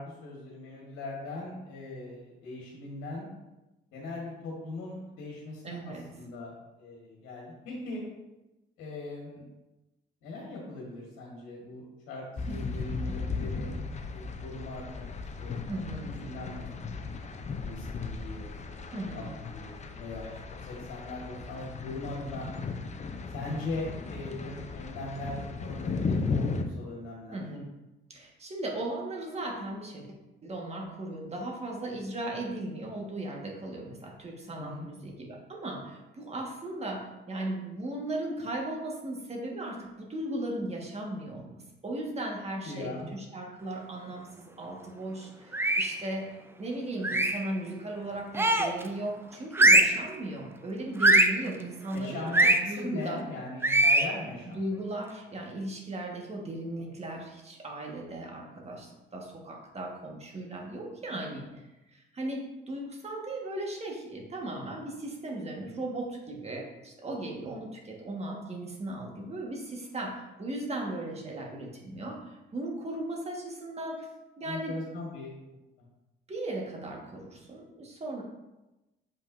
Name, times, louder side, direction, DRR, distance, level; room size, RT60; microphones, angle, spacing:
voice 1, 0.0-3.3 3.9-6.5 6.8-8.0 8.8-9.4 10.2-13.7 14.1-15.6 16.1-17.2 17.6-18.9 19.1-19.2 19.5-22.5 23.3-27.4 34.6-34.9 42.5-43.1 51.9-54.6 56.6-56.9 61.1-61.3 74.4-75.3 75.8-75.9, left 2 dB, 90° left, -3 dB, 1.6 m, -40 dB
voice 2, 5.6-6.2 12.5-13.2 15.7-16.2 18.9-19.3 27.3-27.7 28.1-30.1 30.4-52.3 52.7-53.2 54.5-61.5 61.9-74.1 74.4-74.8 76.3-78.2, right 1 dB, 30° right, -1 dB, 1.5 m, -37 dB
sound 1, 12.4-26.6, left 4 dB, 35° left, 0.6 m, -36 dB
sound 2, 45.5-46.0 47.0-47.5 48.3-48.8 49.5-50.0 51.0-51.4 52.3-52.6 53.6-54.1, right 2 dB, 10° right, 0.5 m, -21 dB
7.0 x 5.4 x 2.6 m, 1.0 s
cardioid pair, 90°, 20 cm